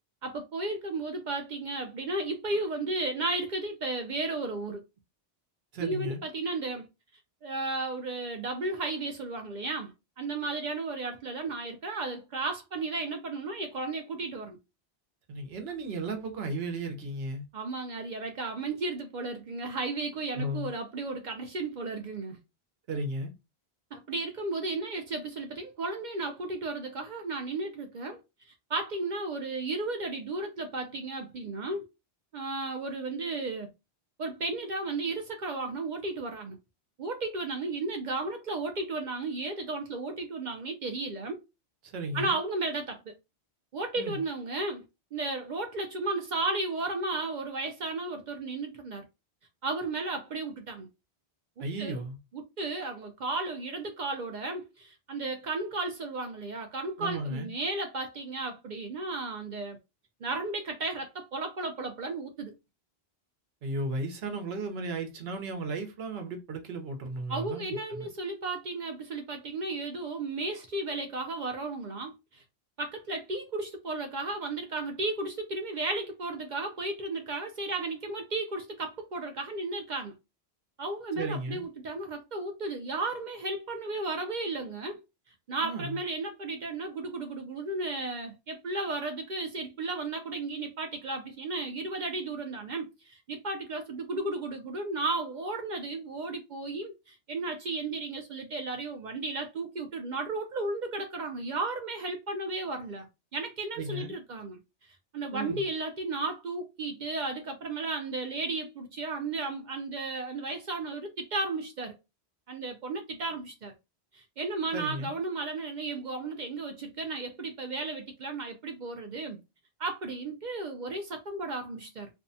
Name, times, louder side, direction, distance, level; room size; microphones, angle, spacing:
voice 1, 0.2-4.8 5.8-6.9 7.4-14.6 17.5-22.4 23.9-28.2 28.5-31.9 32.3-33.7 34.2-36.6 37.0-41.4 42.1-43.1 43.7-44.8 45.1-49.1 49.6-50.9 51.6-52.0 52.3-59.8 60.2-62.6 67.3-72.4 72.8-80.1 80.8-85.0 85.5-104.6 105.1-112.0 112.5-113.7 114.1-119.4 119.8-122.1, right 3 dB, 55° right, 0.5 m, -34 dB
voice 2, 5.7-6.2 15.3-17.4 20.3-20.7 22.9-23.3 41.8-42.3 44.0-44.2 51.6-52.2 57.0-57.5 63.6-68.1 81.2-81.6 85.6-86.0 103.8-104.1 105.3-105.6 114.7-115.1, right 2 dB, 75° right, 0.9 m, -35 dB
2.6 x 2.1 x 2.6 m
omnidirectional pair, 1.1 m